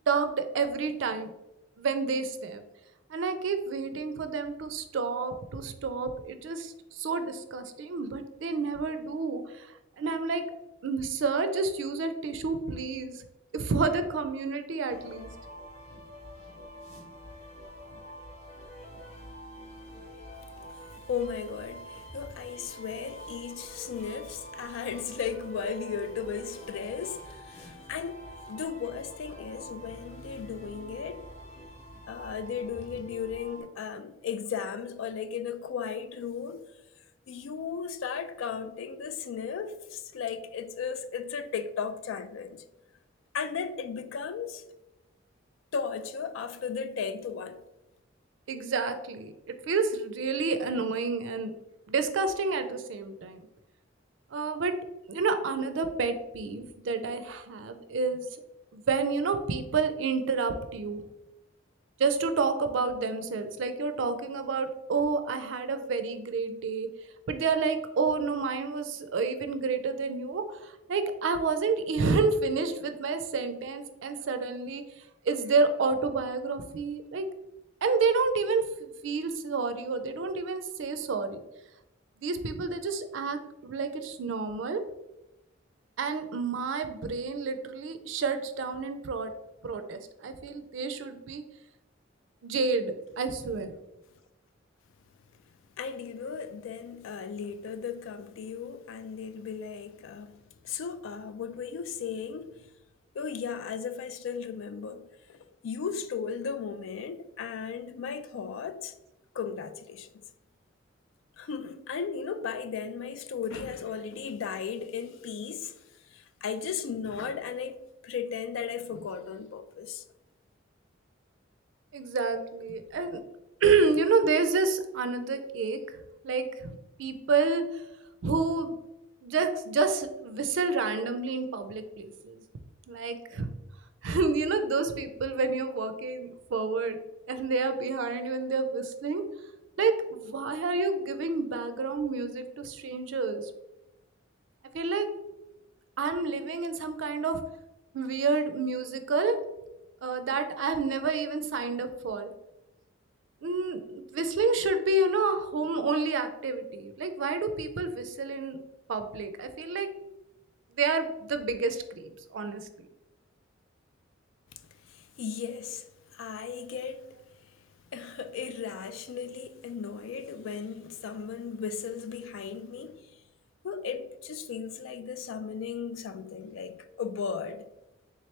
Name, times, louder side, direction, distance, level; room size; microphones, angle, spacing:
voice 1, 0.1-1.3 1.8-2.6 3.1-9.7 10.0-10.4 10.8-13.2 13.5-15.3 48.5-51.5 51.9-53.5 54.3-54.7 55.1-58.3 58.7-61.0 62.0-66.9 67.3-74.8 75.2-77.3 77.8-81.4 82.2-84.8 86.0-89.3 89.6-91.4 92.4-93.7 121.9-123.2 123.6-125.8 126.2-127.6 128.2-128.8 129.2-132.4 132.9-133.5 134.0-137.0 137.3-139.2 139.8-143.5 144.7-145.1 146.0-147.4 147.9-149.4 150.0-152.3 153.4-158.6 158.9-159.9 160.8-162.9, right 4 dB, 70° right, 0.4 m, -29 dB
sound 1, 14.9-33.6, equal, 35° left, 0.8 m, -46 dB
voice 2, 20.7-31.3 32.1-36.6 37.3-42.6 43.3-44.6 45.7-47.6 95.8-102.7 103.1-109.0 109.3-110.1 111.4-115.7 116.1-117.8 118.0-120.0 164.9-165.9 166.1-167.2 167.9-173.1 173.6-177.7, left 6 dB, 90° left, 0.3 m, -36 dB
3.6 x 2.9 x 3.2 m
head